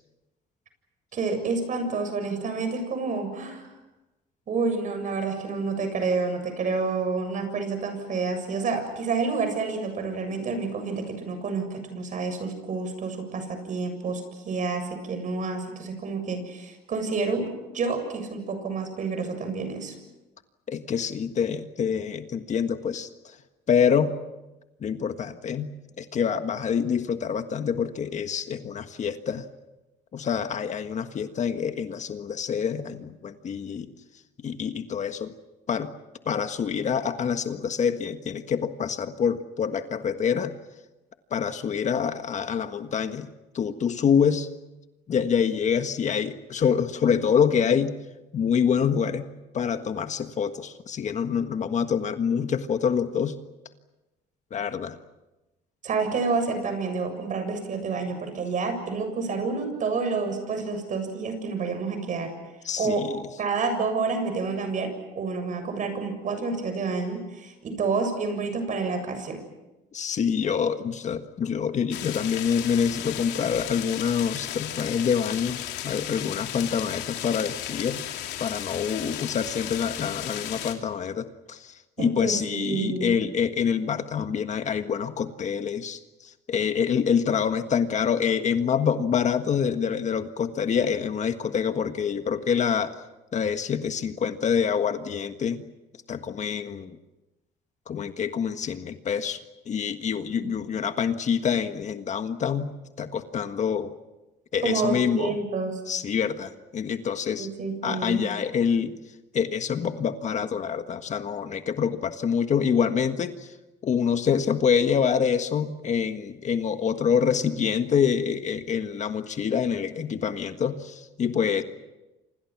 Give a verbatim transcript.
Qué espantoso, honestamente es como, uy, no, la verdad es que no, no te creo, no te creo una experiencia tan fea así. O sea, quizás el lugar sea lindo, pero realmente dormir con gente que tú no conozcas, tú no sabes sus gustos, sus pasatiempos, qué hace, qué no hace. Entonces, como que considero yo que es un poco más peligroso también eso. Es que sí, te, te, te entiendo, pues. Pero lo importante es que va- vas a di- disfrutar bastante porque es, es una fiesta. O sea, hay, hay una fiesta en, en la segunda sede, hay un buen D J y, y, y todo eso. Para, para subir a, a la segunda sede tienes, tienes que pasar por, por la carretera para subir a, a- a la montaña. Tú, tú subes, ya, ya ahí llegas y hay, so- sobre todo lo que hay, muy buenos lugares para tomarse fotos. Así que no, no- nos vamos a tomar muchas fotos los dos, la verdad. ¿Sabes qué debo hacer también? Debo comprar vestidos de baño porque allá tengo que usar uno todos los, pues los dos días que nos vayamos a quedar. O Sí, cada dos horas me tengo que cambiar uno. Me voy a comprar como cuatro vestidos de baño y todos bien bonitos para la ocasión. sí, yo, yo, yo, yo- yo también me, me necesito comprar algunos trajes de baño, al- algunas pantalonetas para vestir, para no u- usar siempre la, la- la misma pantaloneta. Y Es pues que sí, sí. el, e- en el bar también hay, hay buenos cócteles. Eh, el, el trago no es tan caro. Eh, es más ba- barato de, de- de lo que costaría en en una discoteca porque yo creo que la, la de setecientos cincuenta de aguardiente está como en, como en qué, como en cien mil pesos. Y, y, y- y una panchita en, en Downtown está costando e- Como eso mismo. doscientos. Sí, ¿verdad? En- Sí, Entonces, sí, a- allá sí. el, e- eso es ba- ba- barato, la verdad. O sea, no, no hay que preocuparse mucho. Igualmente, uno se, se puede llevar eso en, en o- otro recipiente, e- e- en la mochila, en el equipamiento. Y pues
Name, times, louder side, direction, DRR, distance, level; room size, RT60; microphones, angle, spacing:
voice 1, 1.1-3.7 4.5-20.0 55.8-62.3 62.8-63.1 63.4-69.4 82.0-83.2 100.4-100.5 104.6-105.8 107.4-108.3, right 4 dB, 50° right, 7 dB, 7.3 m, -29 dB
voice 2, 20.7-23.3 23.7-24.2 24.8-29.5 30.1-33.9 34.4-35.3 35.7-35.9 36.2-40.5 41.3-43.3 43.5-44.5 45.1-48.0 48.3-49.3 49.5-53.4 54.5-55.0 62.6-63.2 69.9-78.0 78.4-92.9 93.3-95.6 96.1-97.0 97.9-99.4 99.7-103.9 104.5-105.4 105.9-107.5 107.8-108.9 109.3-113.5 113.8-121.6, left 7 dB, 45° left, 8 dB, 1.6 m, -26 dB
sound 1, 71.9-80.7, left 12 dB, 85° left, 3.0 m, -35 dB
29.0 x 26.5 x 6.0 m, 1.0 s
cardioid pair, 110°, 17 cm